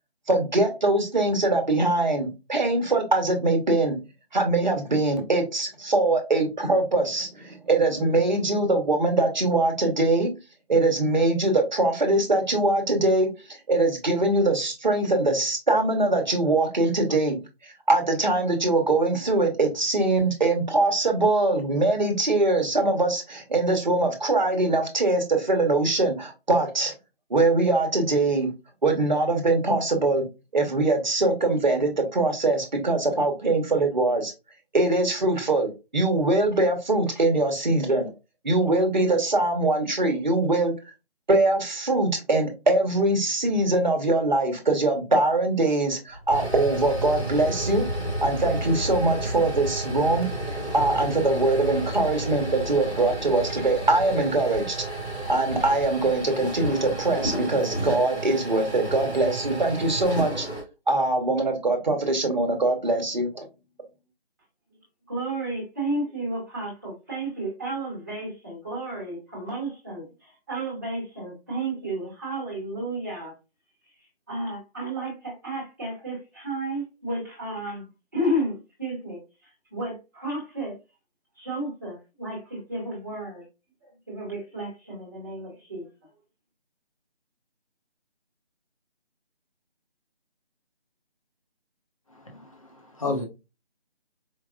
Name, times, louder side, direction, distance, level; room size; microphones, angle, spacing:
voice 1, 0.3-4.0 4.3-10.3 10.7-17.4 17.6-26.9 27.3-28.5 28.8-30.2 30.5-34.3 34.7-38.1 38.4-40.7 41.3-47.8 48.2-50.3 50.7-54.8 55.3-60.5 60.9-63.5, right 2 dB, 45° right, 0.9 m, -22 dB
sound 1, 46.1-60.6, right 1 dB, 80° left, 2.0 m, -31 dB
voice 2, 65.1-73.3 74.3-80.8 81.4-83.4 83.8-85.9, right 1 dB, 15° right, 1.1 m, -32 dB
voice 3, 92.1-93.3, left 3 dB, 30° left, 0.7 m, -32 dB
4.6 x 2.2 x 2.3 m
figure-of-eight pair, 165°, 32 cm